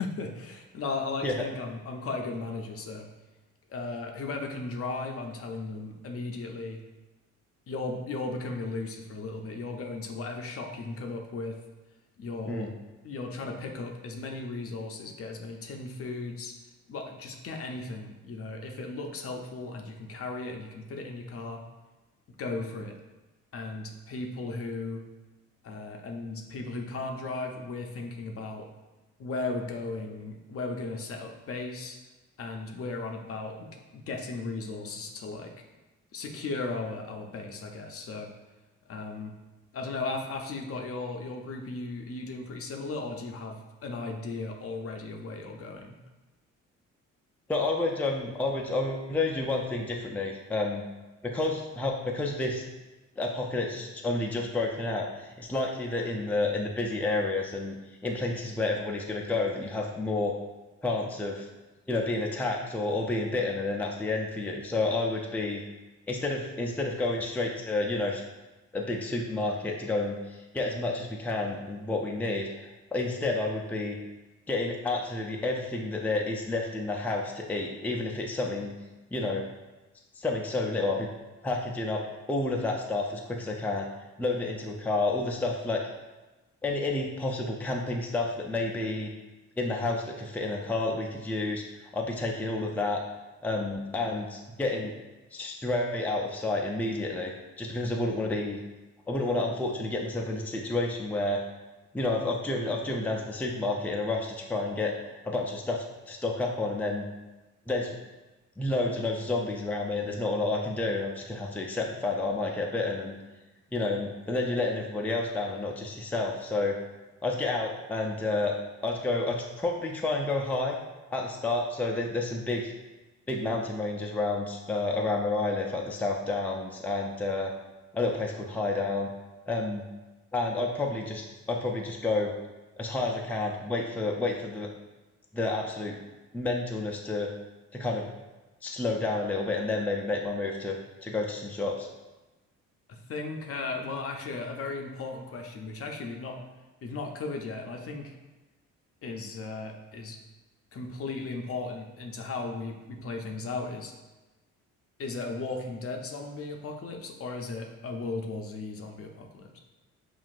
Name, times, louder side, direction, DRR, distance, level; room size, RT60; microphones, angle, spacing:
voice 1, 0.0-3.1 3.7-6.8 7.7-11.6 12.2-12.7 13.0-16.5 16.9-21.6 22.4-22.9 23.5-25.0 25.6-28.7 29.2-32.0 32.4-35.5 36.1-38.3 38.9-39.3 39.7-46.0 142.9-146.4 146.8-148.2 149.0-150.2 150.7-153.9 155.0-159.6, left 3 dB, 50° left, 3 dB, 0.6 m, -36 dB
voice 2, 47.5-50.8 51.2-52.6 53.2-57.7 58.0-60.3 60.8-61.5 61.9-65.6 66.1-68.2 68.7-70.2 70.5-74.0 74.5-78.7 79.1-79.4 80.2-81.1 81.4-82.0 82.3-83.9 84.2-85.8 86.6-89.1 89.6-91.6 91.9-93.0 93.4-94.9 95.3-97.3 97.6-98.6 99.1-101.4 101.9-104.9 105.2-107.1 107.7-108.0 108.6-113.2 113.7-116.8 117.2-118.5 118.8-120.8 121.1-122.7 123.3-127.5 127.9-129.1 129.5-129.9 130.3-132.3 132.8-134.7 135.3-136.0 136.3-137.3 137.7-138.1 138.6-140.8 141.0-141.9, left 2 dB, 5° left, 0 dB, 0.4 m, -30 dB
5.8 x 2.5 x 2.4 m, 1.1 s
cardioid pair, 90°, 30 cm